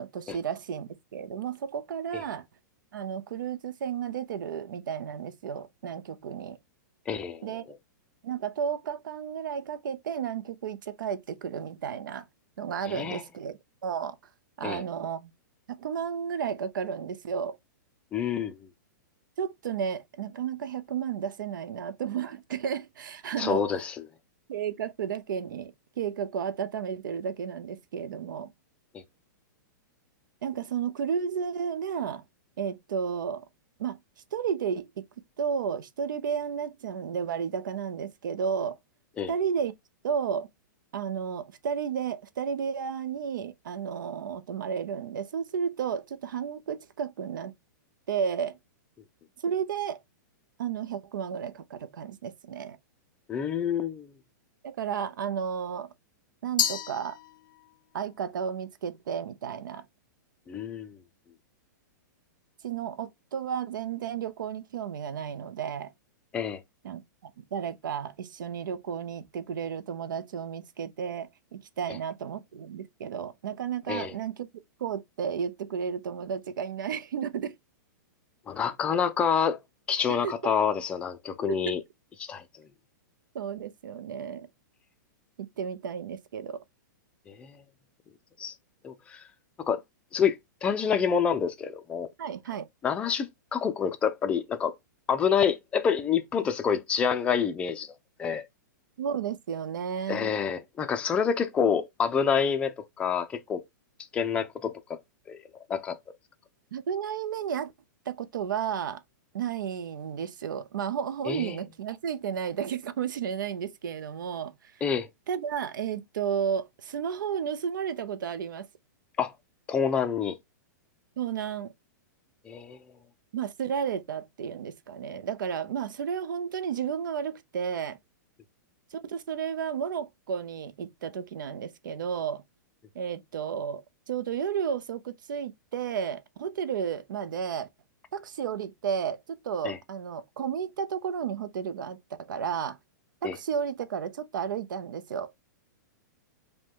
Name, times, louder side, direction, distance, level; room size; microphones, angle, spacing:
voice 1, 0.0-2.5 2.9-6.6 7.4-7.7 8.2-12.3 12.6-14.2 14.6-15.3 15.7-17.6 19.4-23.6 24.5-28.5 30.4-32.2 32.6-33.4 33.8-34.0 34.3-35.1 35.4-38.8 39.3-39.7 40.0-40.5 40.9-47.5 48.1-48.6 49.4-50.0 50.6-52.8 54.6-55.9 56.4-57.2 57.9-59.8 62.6-65.9 66.8-74.5 74.8-77.6 80.1-80.5 81.5-81.7 83.3-84.5 85.4-86.6 92.2-92.7 99.0-100.3 106.7-107.7 108.1-109.0 109.3-114.5 115.3-118.7 121.2-121.7 123.3-128.0 128.9-132.4 132.9-137.7 138.1-142.0 142.3-142.8 143.2-145.3, right 7 dB, 80° right, 0.6 m, -32 dB
voice 2, 7.1-7.8 12.9-13.2 14.6-14.8 18.1-18.6 23.4-24.0 28.9-29.0 39.2-39.3 53.3-54.1 60.5-61.0 66.3-66.6 73.9-74.1 78.5-79.6 79.9-81.8 82.2-82.7 87.3-87.6 88.4-88.5 88.8-89.2 89.6-89.8 90.1-92.1 92.8-94.7 95.1-97.9 98.2-98.4 100.1-103.6 104.1-105.0 105.3-105.4 105.7-106.0 111.2-111.6 114.8-115.1 119.2-119.3 119.7-120.4 122.4-122.8 139.6-139.8 143.2-143.4, left 7 dB, 10° left, 0.4 m, -28 dB
Glass, 56.6-57.8, left 10 dB, 85° left, 0.6 m, -30 dB
5.2 x 2.2 x 3.6 m
hypercardioid pair, 160°, 10 cm